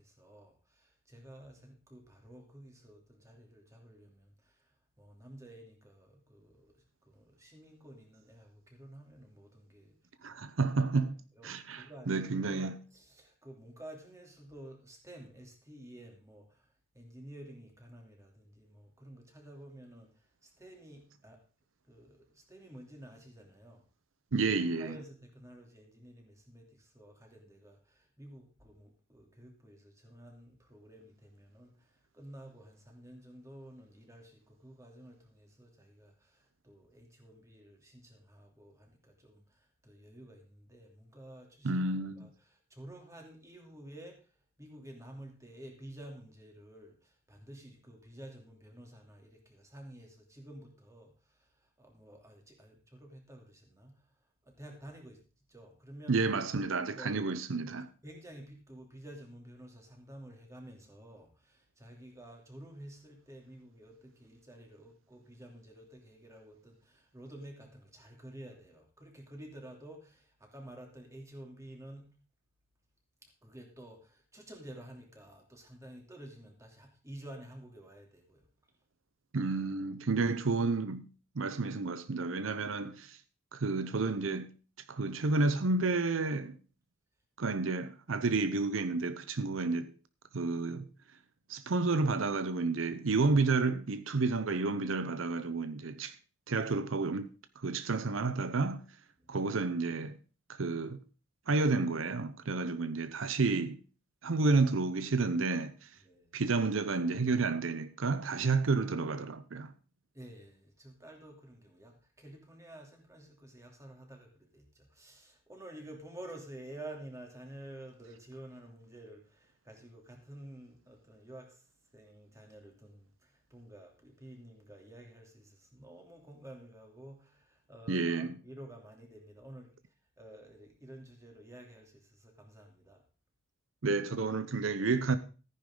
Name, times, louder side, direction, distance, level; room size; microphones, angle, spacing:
voice 1, 0.0-10.0 10.2-10.6 11.3-21.4 21.8-23.8 24.8-41.8 42.1-56.2 56.9-57.4 58.0-72.2 73.2-78.5 95.2-95.3 99.2-99.3 106.0-106.4 110.1-133.0, right 1 dB, 15° right, 2.9 m, -51 dB
voice 2, 10.2-11.2 11.4-12.8 24.3-25.0 41.6-42.3 56.1-57.9 79.3-81.1 81.3-83.2 83.5-84.5 84.9-86.6 87.4-89.9 90.3-90.9 91.5-96.2 96.5-98.8 99.3-100.2 100.5-101.0 101.5-103.8 104.2-106.0 106.3-109.7 127.9-128.4 133.8-135.2, right 3 dB, 85° right, 0.7 m, -30 dB
14.0 x 10.0 x 3.8 m
head